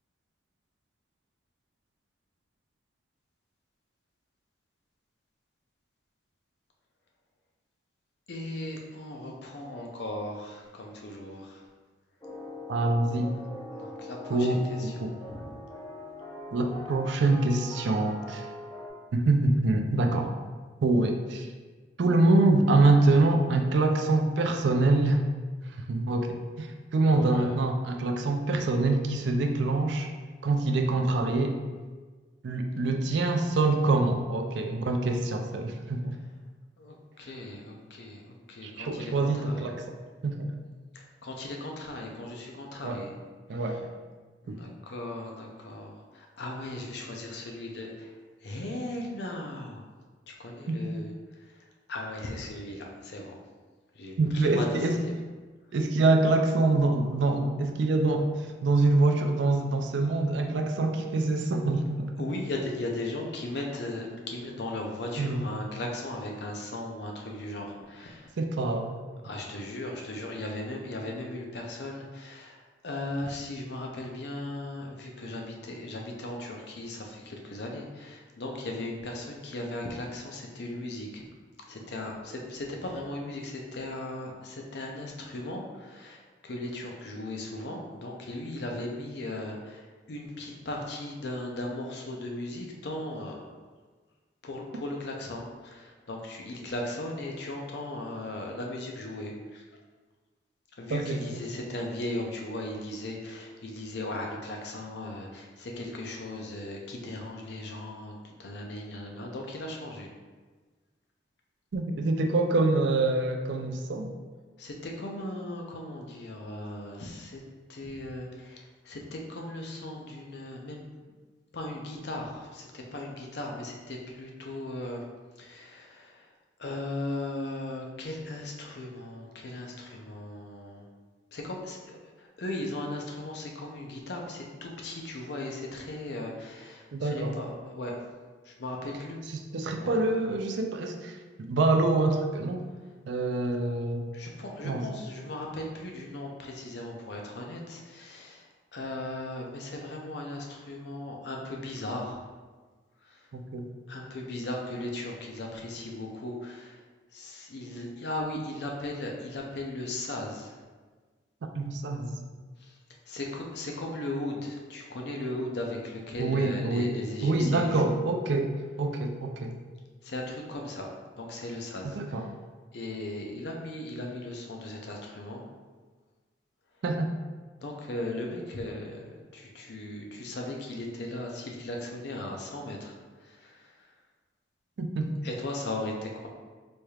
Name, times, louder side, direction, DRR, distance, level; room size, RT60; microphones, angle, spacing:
voice 1, 8.3-11.6 13.8-14.9 15.3-15.4 27.2-27.6 36.8-39.7 40.9-43.1 43.5-43.6 44.4-48.1 48.4-49.8 50.3-51.1 51.9-53.3 53.9-54.8 62.2-68.3 69.2-72.6 72.8-81.2 81.7-89.8 90.1-93.5 94.4-99.6 100.8-110.1 114.6-117.4 117.7-120.8 121.5-125.0 125.4-126.3 126.6-130.9 131.3-138.0 138.4-139.2 139.8-140.0 144.1-148.5 148.7-152.2 153.0-153.2 153.9-156.8 157.1-160.6 162.6-162.7 163.1-168.0 170.0-170.9 171.2-172.3 172.7-175.4 177.6-182.9 183.2-183.7 185.2-186.3, left 1 dB, 65° left, 0 dB, 0.5 m, -37 dB
sound 1, 12.2-18.9, left 1 dB, 15° left, 0.5 m, -42 dB
voice 2, 12.7-13.3 14.3-15.1 16.5-18.5 19.1-20.3 20.8-21.5 22.0-25.2 25.9-30.1 30.4-31.6 32.4-36.2 38.6-39.8 40.2-40.5 42.8-43.0 43.5-43.9 44.5-44.6 54.2-55.0 55.7-62.2 65.2-65.4 68.4-69.0 100.9-101.4 111.7-114.1 136.9-137.4 139.5-142.7 143.1-144.1 144.6-144.8 153.3-153.7 161.4-162.2 166.2-166.9 167.2-169.5 171.8-172.3 176.8-177.1 184.8-185.1, right 2 dB, 75° right, 4 dB, 0.4 m, -25 dB
4.2 x 3.3 x 2.3 m, 1.4 s
head